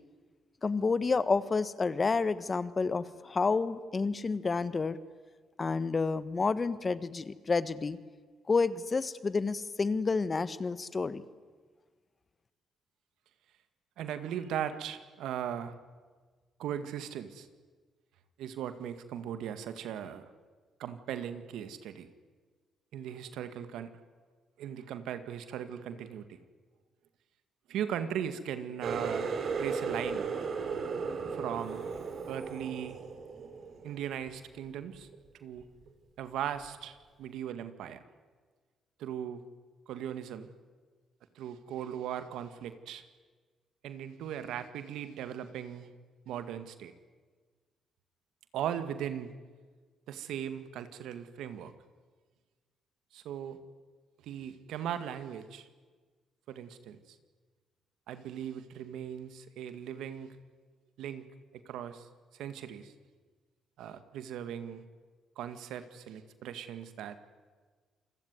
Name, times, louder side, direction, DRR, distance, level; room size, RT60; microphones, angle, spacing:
voice 1, 0.6-5.0 5.6-8.0 8.5-11.2, left 4 dB, 30° left, 15 dB, 1.3 m, -29 dB
voice 2, 14.0-15.7 16.6-17.5 18.4-20.3 20.8-22.1 22.9-23.9 24.6-26.4 27.7-29.3 29.6-30.3 31.3-31.9 32.3-33.0 33.8-35.1 35.4-35.6 36.2-38.0 39.0-39.4 39.9-40.5 41.4-43.0 43.8-45.9 46.3-46.9 48.5-49.3 50.1-51.7 53.1-53.6 54.2-55.7 56.5-57.2 58.1-60.4 61.0-61.3 61.5-62.9 63.8-64.8 65.4-67.2, right 9 dB, 85° right, 11 dB, 1.9 m, -38 dB
Water tap faucet, 28.8-34.3 34.7-35.2 35.6-35.9 36.6-36.7, right 5 dB, 55° right, 4.4 m, -36 dB
28.0 x 21.5 x 9.7 m, 1.5 s
cardioid pair, 90°, 0 cm